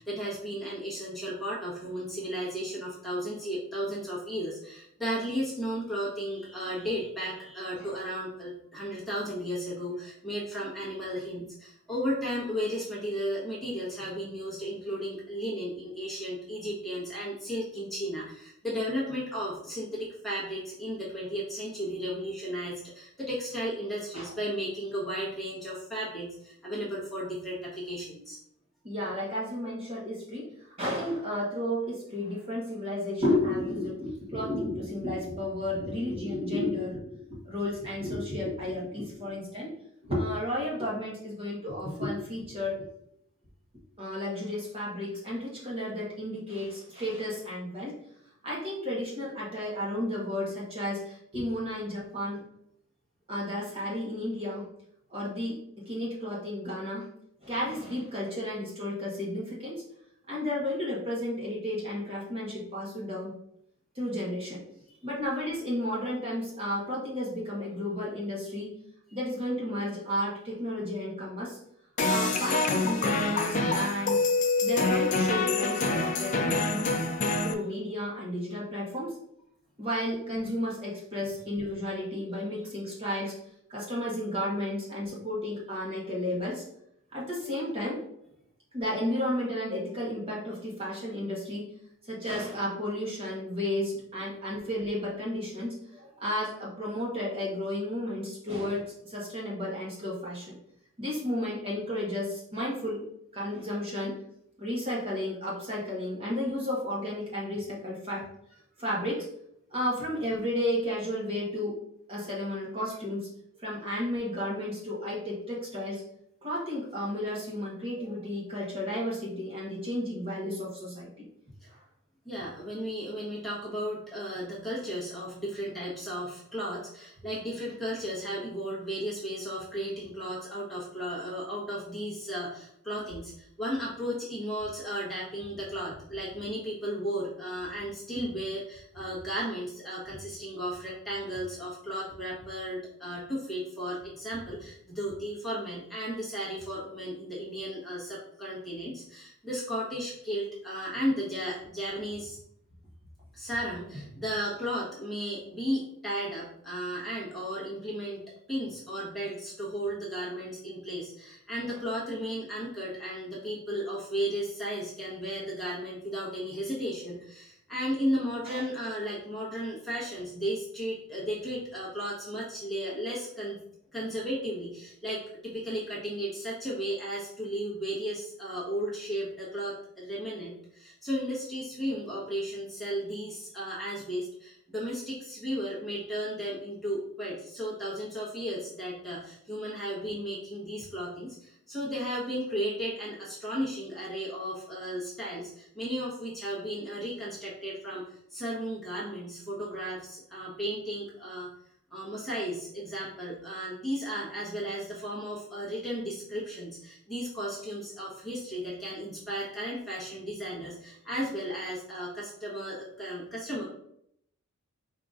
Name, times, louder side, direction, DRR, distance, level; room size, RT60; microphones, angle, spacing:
voice 1, 0.0-28.4 122.2-152.4 153.3-158.2 158.5-173.6 173.9-198.0 198.3-201.5 201.9-213.6, equal, ahead, -8 dB, 1.1 m, -34 dB
voice 2, 28.8-30.5 30.8-39.7 40.0-42.8 44.0-48.0 48.4-52.4 53.3-54.7 55.1-57.1 57.4-59.8 60.3-63.3 63.9-64.6 65.0-68.7 69.1-71.6 72.1-74.3 74.6-76.9 77.4-79.2 79.8-83.3 83.7-86.6 87.1-88.0 88.7-91.7 92.1-100.6 101.0-103.0 103.3-104.2 104.6-108.3 108.8-109.3 109.7-111.8 112.1-113.3 113.6-116.0 116.4-121.3 121.7-121.8 161.6-161.8 168.4-168.6 210.5-210.7, left 1 dB, 25° right, -5 dB, 1.1 m, -33 dB
sound 1, 72.0-77.5, left 3 dB, 35° left, 0.4 m, -26 dB
4.7 x 3.9 x 2.5 m, 0.72 s
head